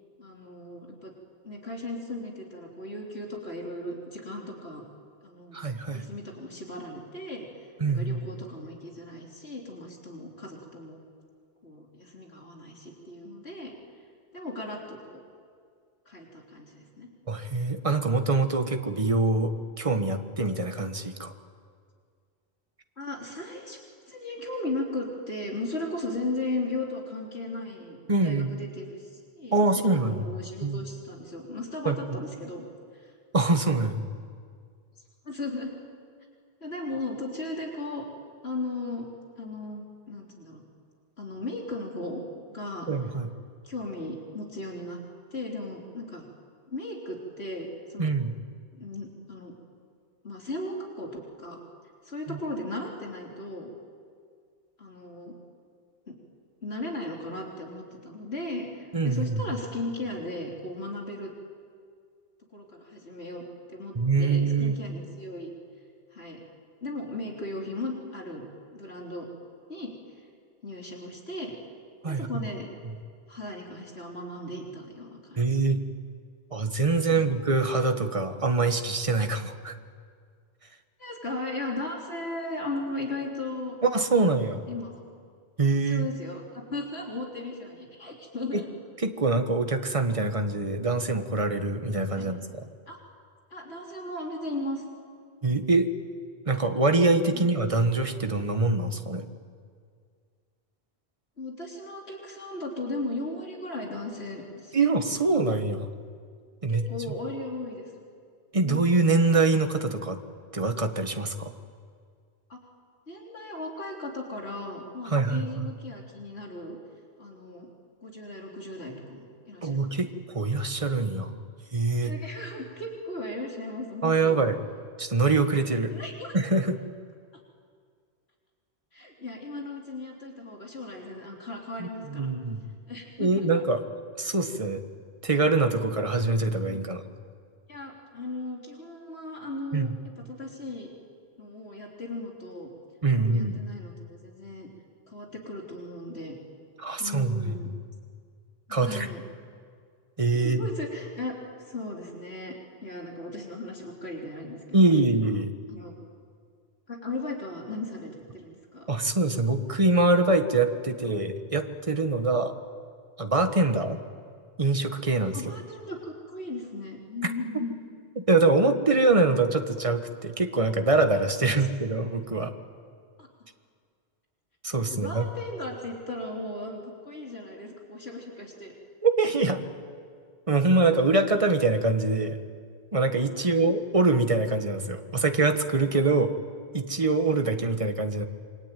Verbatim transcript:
あの、やっぱね、会社に勤めてたら、こう、有給とかいろいろ時間とか、あの、はいはい。休みとかも縛られて、なんか旅うん。行とかも行きづらいし、友達とも家族とも、こう、休みが合わないしっていうので、でもガラッとこう、変えた感じですね。あ、へえ。あ、なんかもともと結構美容興味あってみたいな感じか。あ、最初別に興味なくって、もうそれこそ全然美容とは関係ない大学うん。出てるし、ああ、そうなんや。こう仕うん。事をしてたんですよ。まあ、スタバだっはいはい。たんですけど。ああ、そうなんや。でも途中でこう、あの、あの、なんて言うんだろう。あの、メイクの方がはいはい。興味持つようになって、でもなんかメイクって、その、うん。んあの、まあ、専門学校とか、そういうところで習ってないと、あの、なれないのかなって思ってたので、で、そしたうん。らスキンケアでこう学べるところから始めようって思っうて、スキンん。ケアに強い、はい。でもメイク用品もあるブランドに入社をして、で、はいはい。そこで肌に関しては学んでいったような感じ。ええ。あ、全然僕肌とかあんま意識してないかも。ですか？いや、男性、あの、意外と、あ、そうなんや。今、必要ええ。ですよ。思ってる以上に。え、結構なんかお客さんみたいな感じで男性も来られるみたいな感はい。じなんですか？あ、あ、男性も全然います。え、え、なんか割合的には男女比ってどんなもんなんですかね？私のお客さんだとでもよん割ぐらい男性です。え、あ、そうなんや。え、め結っちゃ。構割合多いです。え、どういう年代の方とかって分かったりしますか？あ、年代若い方から、まあ、はいはいはい。エイジングケア気になる、あの、ごじゅう代、ろくじゅう代とかもいらっしゃいあ、ますね。結構いらっしゃるんや。へえ、え。結構、結構いらっしゃいます、あ、本当。やばい。ちょっと乗り遅れてる。いや、今のうちにやっといた方が将来全然、あ、から変わりますから。うん。え、なんか、そうっすね。手軽なとこから始めといた方がいいんかな。いや、あの、基本は、あの、うん。やっぱ正しいのをやってるのと、うんうあの、やってん。ないのとで全然変わってくると思うんで、あ、うそうね。ん、変わってくる。はい。ええ。まず、あ、そうですね。いや、なんか私の話ばっかりであれですけど、いえいえいえいえ。あの、あアルバイトは何されてるんですか？あ、そうですね。僕今アルバイトやってて、やってるのが、あ、バーテンダー飲食系なんですあ、バーけど。テンダーかっこいいですね。うんうんうん。でも多分思ってるようなのとはちょっとちゃうくって、結構なんかダラダラしてるんですけど、僕は。そうですね。バーなんテンダーって言ったらもうなんかかっこいいじゃないですか。こうシャカシャカして。いや、もうほんまなんか裏方みたいな感じで、まあなんか一応おるみたいな感じなんですよ。お酒は作るけど、一応おるだけみたいな感じ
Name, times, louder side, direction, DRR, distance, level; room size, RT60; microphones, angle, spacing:
voice 1, 0.2-1.1 1.4-4.8 5.2-5.6 5.9-7.5 7.9-11.0 11.6-13.8 14.3-15.2 16.1-17.1 23.0-23.8 24.1-29.0 29.4-32.7 33.0-33.1 35.2-35.7 36.6-38.0 38.4-39.1 39.4-40.6 41.2-42.2 42.5-42.9 43.6-45.0 45.3-46.3 46.7-48.1 48.8-49.5 50.2-51.1 51.4-51.6 52.0-53.7 54.8-55.3 56.1-56.2 56.6-61.3 62.5-63.4 63.7-65.5 66.1-66.4 66.8-68.5 68.7-69.3 69.7-70.0 70.6-71.5 72.1-72.7 73.3-75.6 77.1-77.3 81.0-83.8 84.1-85.0 85.9-88.7 92.1-92.3 92.9-93.0 93.5-94.8 97.3-97.5 101.4-104.8 106.7-107.9 108.6-109.2 112.5-112.6 113.1-116.8 117.2-117.7 118.0-119.9 122.0-124.4 125.9-126.4 128.9-132.3 132.9-133.5 136.6-136.9 137.7-139.9 140.3-140.9 141.4-142.7 143.1-144.7 145.1-146.4 147.0-147.7 148.7-149.2 150.3-151.3 151.7-152.5 152.8-154.8 155.7-155.9 156.9-158.9 163.8-163.9 165.3-167.8 173.2-173.3 174.9-178.7 183.3-183.4, left 2 dB, 75° left, -1 dB, 3.9 m, -36 dB
voice 2, 5.5-6.0 7.8-8.3 17.3-19.5 19.8-21.3 28.1-28.5 29.5-30.3 30.6-30.8 31.8-32.2 33.3-34.0 42.9-43.3 48.0-48.4 52.3-52.4 58.9-59.4 63.9-64.8 72.0-72.3 75.4-75.8 76.5-79.7 83.8-84.6 85.6-86.1 88.5-88.6 89.0-92.6 95.4-95.9 96.5-99.3 104.7-105.9 106.6-106.8 108.5-110.2 110.5-111.5 115.1-115.7 119.6-121.3 121.7-122.1 124.0-124.6 125.0-125.9 126.3-126.8 131.8-132.6 133.2-133.8 134.2-134.8 135.2-137.0 139.7-139.9 143.0-143.6 146.8-147.6 148.7-149.1 150.2-150.6 154.7-155.5 158.9-162.5 163.2-164.0 164.6-165.5 167.2-167.3 168.2-172.5 174.6-175.2 179.0-179.6 180.5-182.4 182.9-186.3 186.7-188.2, right 3 dB, 30° right, 7 dB, 1.5 m, -24 dB
27.5 x 23.5 x 9.3 m, 2.1 s
omnidirectional pair, 1.1 m